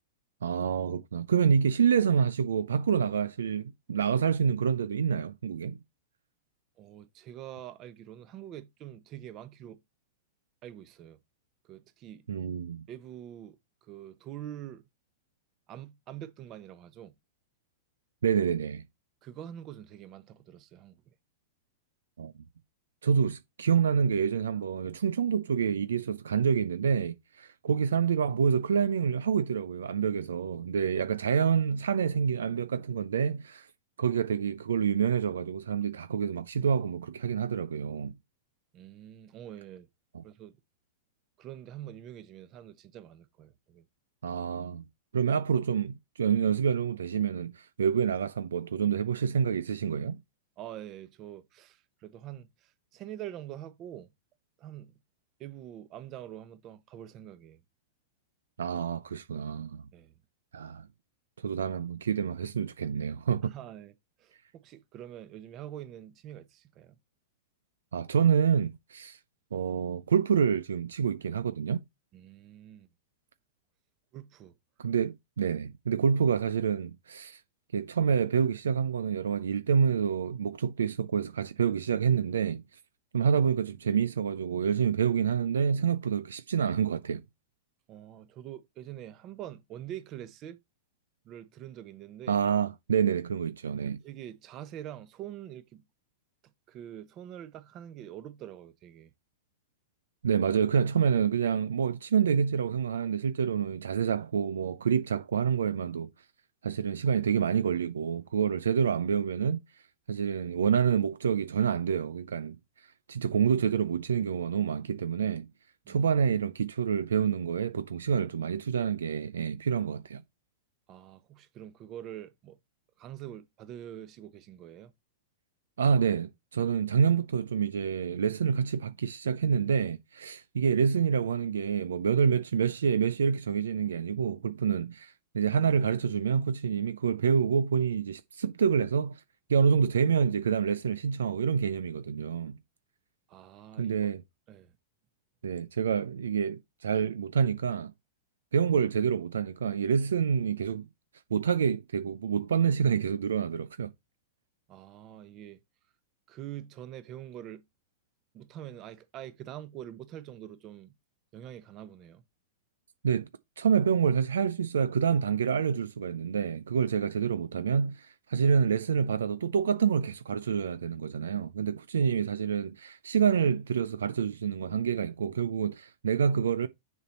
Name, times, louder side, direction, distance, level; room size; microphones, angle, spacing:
voice 1, 0.4-5.8 12.3-12.9 18.2-18.8 22.2-22.3 23.0-33.7 34.0-38.1 40.1-40.2 44.2-44.9 45.1-50.2 58.6-59.8 60.5-60.9 61.4-63.5 67.9-69.2 69.5-71.8 74.8-77.4 77.7-82.6 83.1-87.2 92.3-94.0 100.2-106.1 106.6-109.6 110.1-112.6 113.1-115.5 115.9-120.2 125.8-139.2 139.5-142.6 143.8-144.2 145.4-147.9 148.5-150.9 151.3-153.9 163.0-163.3 163.6-176.7, right 7 dB, 80° right, 0.4 m, -27 dB
voice 2, 6.8-9.8 10.6-11.2 11.6-12.2 12.9-14.8 15.7-17.1 19.2-21.1 38.7-39.9 40.2-40.6 41.4-43.9 50.6-54.1 54.6-55.0 55.4-57.6 59.9-60.2 63.4-67.0 72.1-72.9 74.1-74.5 87.9-90.6 91.2-92.4 93.9-95.8 96.7-99.1 115.8-116.1 120.9-122.6 123.0-124.9 143.3-144.0 144.5-144.7 154.7-155.6 156.3-157.6 158.3-160.9 161.3-162.2, right 12 dB, 40° right, 1.1 m, -45 dB
6.8 x 4.4 x 4.2 m
hypercardioid pair, 105°, 0 cm